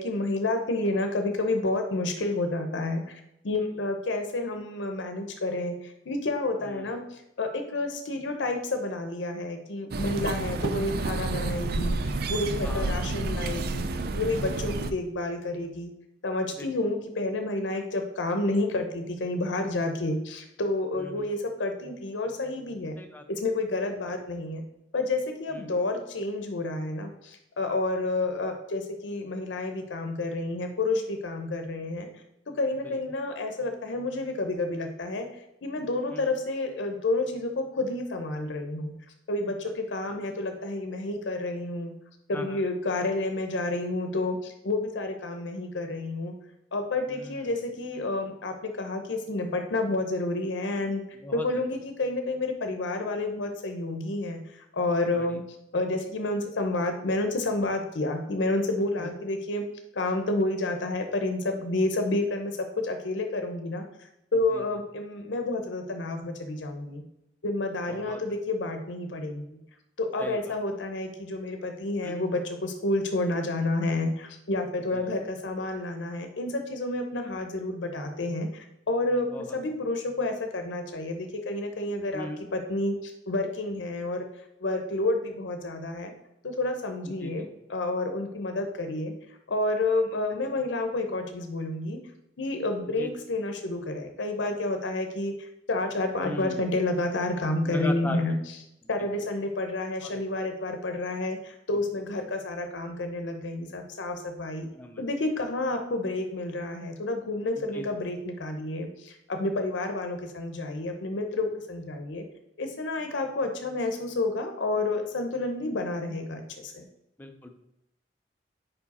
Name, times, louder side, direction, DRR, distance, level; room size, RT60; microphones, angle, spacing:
voice 1, 0.0-13.9 14.1-15.9 16.2-23.0 23.3-24.6 24.9-32.1 32.5-35.3 35.6-38.9 39.3-41.9 42.3-46.3 46.7-51.0 51.3-55.4 55.7-59.7 59.9-67.0 67.4-69.6 70.0-82.3 82.5-84.2 84.6-86.1 86.4-89.1 89.5-92.0 92.4-98.4 98.9-104.7 105.0-112.2 112.6-116.8, left 2 dB, 85° left, 6 dB, 0.7 m, -30 dB
sound 1, 9.9-14.9, right 3 dB, 55° right, 0.4 m, -30 dB
voice 2, 12.6-13.1 16.6-16.7 21.0-21.3 23.0-23.2 25.5-25.8 32.8-33.0 36.1-36.3 42.3-42.6 47.1-47.6 51.2-51.6 55.1-55.4 59.0-59.1 64.5-64.6 67.9-68.2 70.2-70.6 72.0-72.2 74.9-75.1 79.3-79.6 82.1-82.4 87.2-87.5 93.0-93.1 96.2-96.7 97.6-98.2 100.0-100.1 104.8-105.0 107.6-107.8 117.2-117.6, left 1 dB, 10° left, 5 dB, 0.5 m, -39 dB
5.1 x 4.7 x 4.1 m, 0.82 s
head